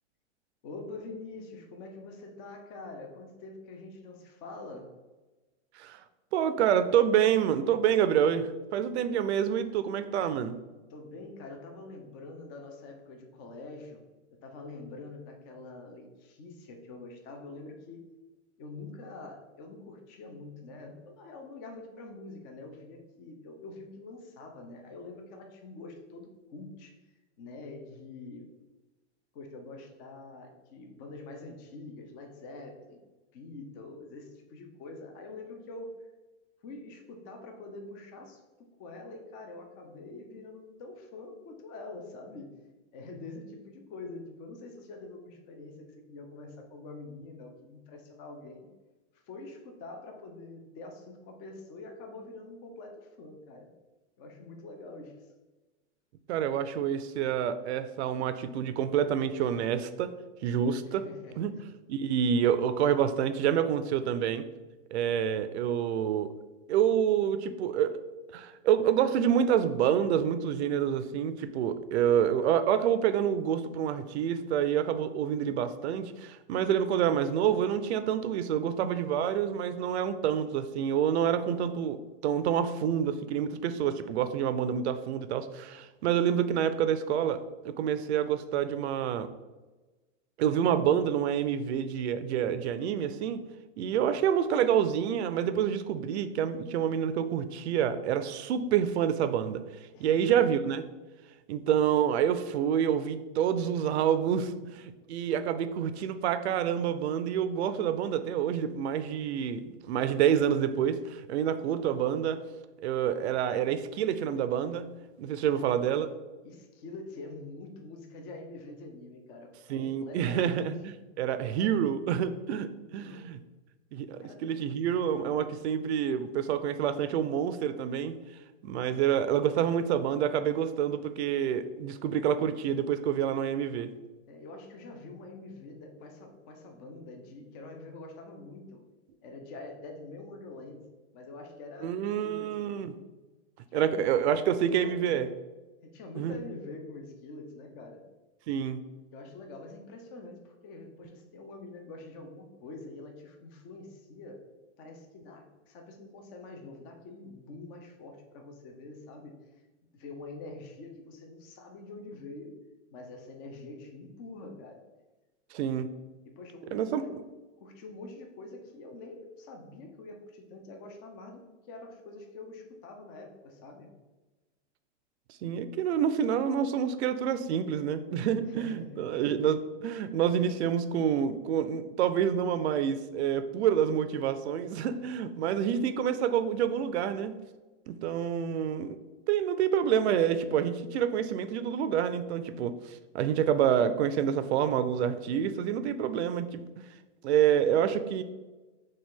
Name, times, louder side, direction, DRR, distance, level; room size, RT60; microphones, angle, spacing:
voice 1, 0.6-4.9 10.9-14.0 14.4-18.0 18.6-27.0 27.4-28.5 29.3-33.0 33.3-36.0 36.6-38.4 38.8-42.5 42.9-48.7 49.3-53.7 54.2-55.3 60.8-61.6 93.8-94.1 99.9-100.4 115.5-116.1 116.4-120.6 122.9-123.3 124.2-124.4 134.3-138.8 139.2-140.8 141.1-142.8 143.7-144.3 144.7-145.4 145.8-148.0 149.1-154.4 154.8-159.3 159.9-162.5 162.9-164.8 166.4-167.1 167.6-173.9 178.4-179.1 185.4-185.5, left 3 dB, 20° left, 3 dB, 0.3 m, -45 dB
voice 2, 6.3-10.6 56.3-60.1 60.4-61.0 61.4-61.5 61.9-64.4 64.9-66.3 66.7-67.9 68.3-89.3 90.4-93.4 93.8-99.6 100.0-100.8 101.5-112.4 112.8-114.9 115.2-116.1 119.7-120.8 121.2-123.4 123.9-128.2 128.6-133.9 141.8-142.9 143.7-145.3 146.1-146.3 148.5-148.8 165.5-165.9 166.7-167.0 175.4-187.3 187.9-189.0 189.3-196.6 197.2-198.2, right 9 dB, 65° right, 11 dB, 0.5 m, -27 dB
6.3 x 2.3 x 3.6 m, 1.2 s
supercardioid pair, 155°, 36 cm